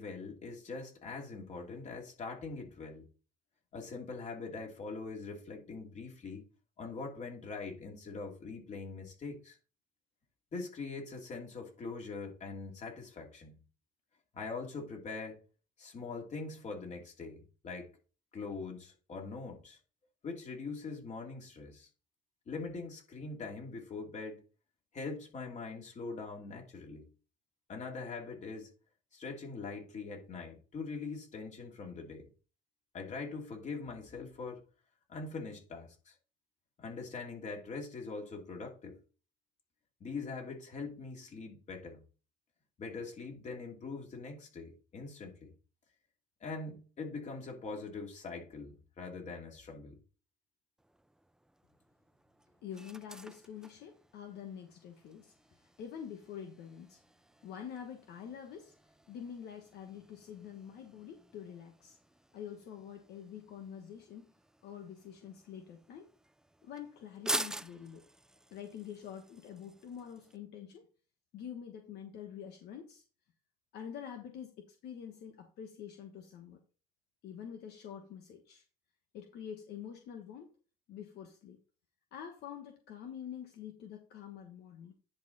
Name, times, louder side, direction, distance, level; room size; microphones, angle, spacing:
voice 1, 0.0-3.1 3.7-6.4 6.8-9.6 10.5-13.6 14.3-15.4 15.8-17.9 18.3-19.8 20.2-21.9 22.5-24.4 24.9-27.1 27.7-28.7 29.1-32.3 32.9-34.6 35.1-36.2 36.8-39.0 40.0-42.0 42.8-45.5 46.4-50.0, left 4 dB, 45° left, 2.9 m, -42 dB
sound 1, 50.8-70.4, right 1 dB, 5° right, 0.3 m, -47 dB
voice 2, 52.6-55.3 55.8-57.0 57.4-58.8 59.1-62.0 62.3-64.2 64.6-66.1 66.6-68.0 68.5-70.9 71.3-73.0 73.7-76.6 77.2-78.6 79.1-80.5 80.9-81.6 82.1-84.9, left 8 dB, 75° left, 1.2 m, -46 dB
10.5 x 4.4 x 4.1 m
cardioid pair, 110°, 17 cm